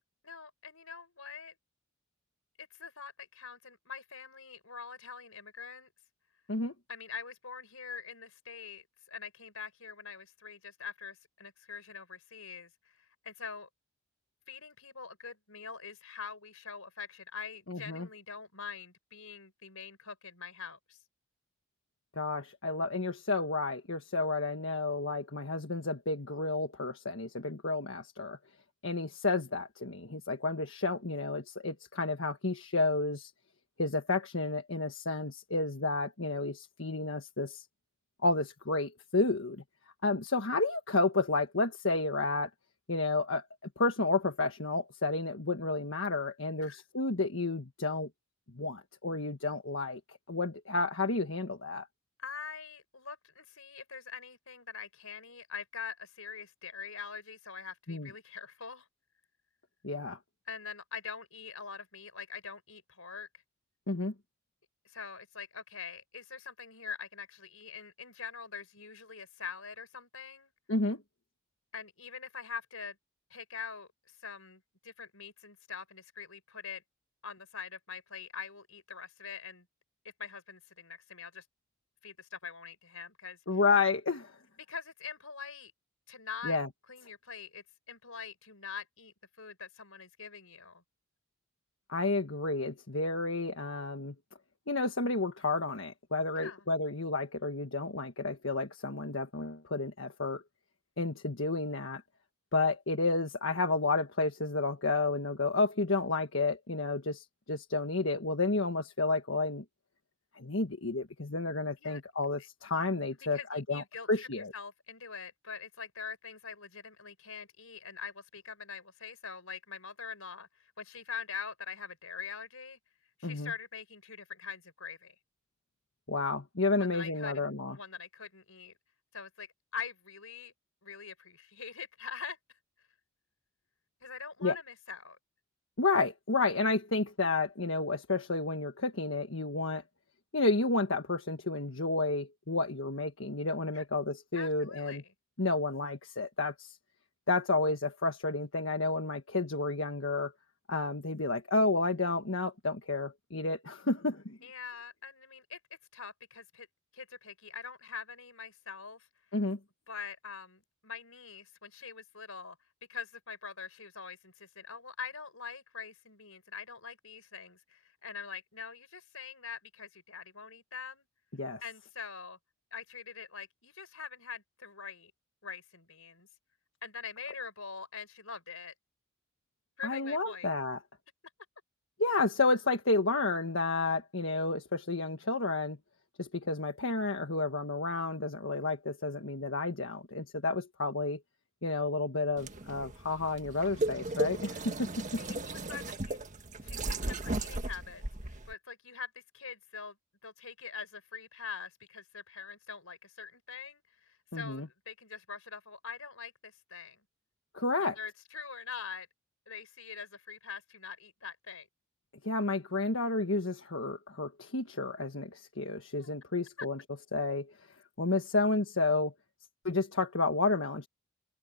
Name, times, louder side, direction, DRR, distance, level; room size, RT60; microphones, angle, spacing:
voice 1, 0.2-1.6 2.6-5.9 6.9-13.7 14.5-21.0 27.5-27.6 46.6-46.8 52.2-58.9 60.5-63.3 64.9-70.5 71.7-73.0 73.3-73.9 74.2-76.8 77.2-79.7 80.2-81.4 82.0-83.6 84.7-85.7 86.1-86.6 86.9-90.8 96.4-96.7 111.8-112.0 112.4-112.5 113.3-122.8 123.2-125.2 126.8-128.7 129.1-130.5 130.8-132.4 134.0-135.2 143.7-143.8 144.4-145.1 154.4-155.6 155.9-156.7 156.9-159.1 159.9-162.6 162.9-171.1 171.6-172.4 172.7-175.1 175.4-176.3 176.8-178.7 179.8-180.5 195.2-196.2 196.6-200.0 200.2-207.0 207.8-209.1 209.5-211.7 216.0-216.1 216.6-216.7, left 6 dB, 90° left, 5.3 m, -44 dB
voice 2, 17.7-18.1 22.1-28.4 28.8-33.3 33.8-37.6 38.2-39.6 40.0-42.5 42.9-43.4 43.8-48.1 48.5-51.9 57.9-58.1 59.8-60.2 63.9-64.1 70.7-71.0 83.5-84.4 86.4-86.7 91.9-94.1 94.7-100.4 101.0-102.0 102.5-109.6 110.3-114.5 123.2-123.5 126.1-127.8 134.4-134.5 135.8-139.8 140.3-145.0 145.4-146.8 147.3-150.3 150.7-154.4 159.3-159.6 171.4-171.6 179.8-180.8 182.0-185.8 186.2-191.2 191.6-194.9 204.3-204.7 207.5-207.9 212.2-216.8 217.1-217.5 218.0-219.1 219.6-220.9, left 3 dB, 65° left, 1.5 m, -31 dB
sound 1, 192.4-198.5, right 1 dB, 35° right, 1.7 m, -36 dB
open air
head